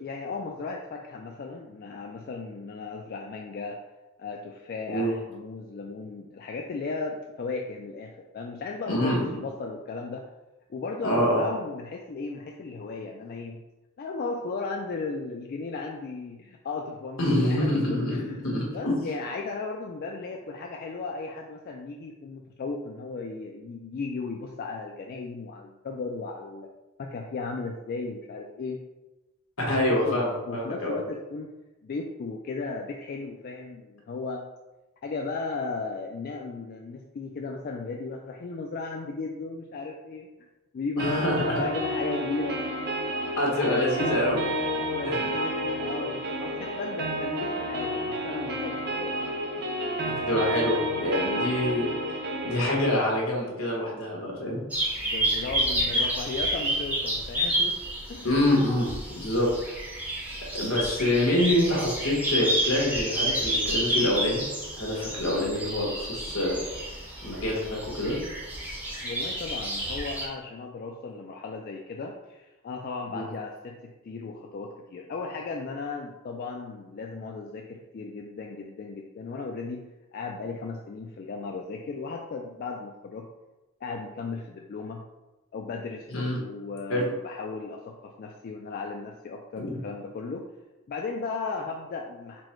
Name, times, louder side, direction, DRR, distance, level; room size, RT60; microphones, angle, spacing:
voice 1, 0.0-3.8 4.2-10.2 10.7-13.6 14.0-26.7 27.0-28.8 29.9-31.5 31.8-34.4 35.0-40.3 40.7-42.6 43.4-44.2 44.8-49.1 55.0-57.8 58.1-58.3 69.0-79.8 80.1-83.3 83.8-85.0 85.5-90.4 90.9-92.4, left 4 dB, 45° left, 1 dB, 0.3 m, -36 dB
voice 2, 8.9-9.2 11.0-11.4 17.2-18.9 29.6-31.0 41.0-41.6 43.4-44.4 45.0-45.1 50.3-51.9 52.4-54.6 58.2-58.9 59.2-59.5 60.5-64.4 64.8-66.6 67.2-68.1 73.1-73.2 86.1-86.4 86.9-87.1 89.6-89.8, left 1 dB, 75° left, -3 dB, 1.3 m, -26 dB
sound 1, 41.0-53.0, equal, 50° right, 0.6 m, -30 dB
sound 2, 54.7-70.2, right 1 dB, 5° right, 1.0 m, -30 dB
4.3 x 2.1 x 4.4 m, 1.1 s
head